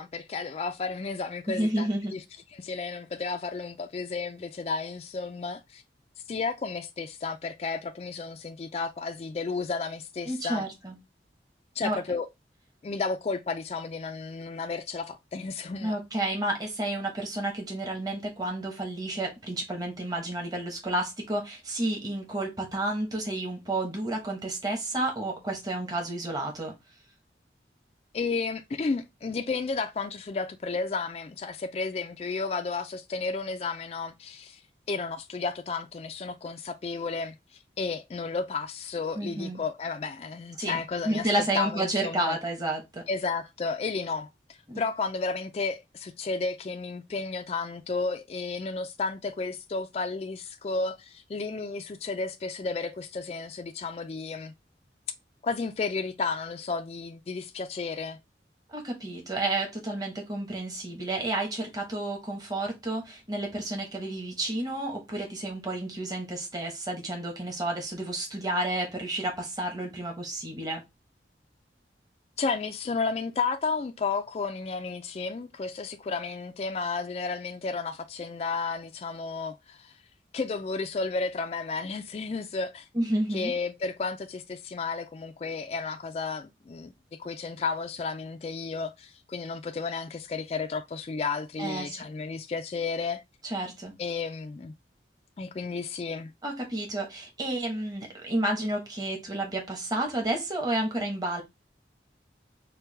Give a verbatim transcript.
perché doveva fare un esame così tanto difficile, non poteva farlo un po' più semplice, dai, insomma. Sia con me stessa, perché proprio mi sono sentita quasi delusa da me Mh, stessa. certo. Cioè O proprio mi davo colpa diciamo di non non avercela fatta insomma. Okay, ma e sei una persona che generalmente quando fallisce, principalmente immagino a livello scolastico, si incolpa tanto, sei un po' dura con te stessa o questo è un caso isolato? Ehm, dipende da quanto ho studiato per l'esame, cioè se per esempio io vado a sostenere un esame, no, e non ho studiato tanto, ne sono consapevole e non lo passo, lì Mh-mh. dico: "Eh vabbè, ehm, cioè Sì, cosa mi te la sei un aspettavo po' insomma." cercata, esatto. Esatto, e lì no. Mh. Però quando veramente succede che mi impegno tanto e nonostante questo fallisco, lì mi succede spesso di avere questo senso diciamo di, mhmm, quasi inferiorità, non lo so, di di dispiacere. Ho capito, è totalmente comprensibile. E hai cercato conforto nelle persone che avevi vicino, oppure ti sei un po' rinchiusa in te stessa dicendo, che ne so: "Adesso devo studiare per riuscire a passarlo il prima possibile"? Cioè, mi sono lamentata un po' con i miei amici, questo sicuramente, ma generalmente era una faccenda, diciamo, che dovevo risolvere tra me e me, nel senso che per quanto ci stessi male comunque era una cosa, mhmm, di cui c'entravo solamente io, quindi non potevo neanche scaricare troppo sugli Eh altri, cioè il sì. mio dispiacere. Certo. Ehm, e quindi sì. Ho capito. Ehm, immagino che tu l'abbia passato adesso o è ancora in bal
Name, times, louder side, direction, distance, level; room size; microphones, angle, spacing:
voice 1, 0.0-2.2 2.5-5.8 6.3-10.6 11.8-12.3 12.8-15.9 28.1-34.6 34.9-37.4 37.8-42.4 43.1-44.3 44.8-54.5 55.4-58.2 72.4-79.9 80.3-82.9 83.3-86.9 87.2-93.2 94.0-94.7 95.4-96.3, left 4 dB, 35° left, 0.3 m, -32 dB
voice 2, 1.5-2.2 10.3-11.0 11.8-12.0 15.8-26.7 39.1-39.6 40.6-43.0 44.7-44.8 58.7-70.9 82.9-83.6 91.6-92.1 93.4-93.9 96.4-101.4, right 1 dB, 20° right, 1.0 m, -31 dB
4.5 x 2.2 x 3.2 m
head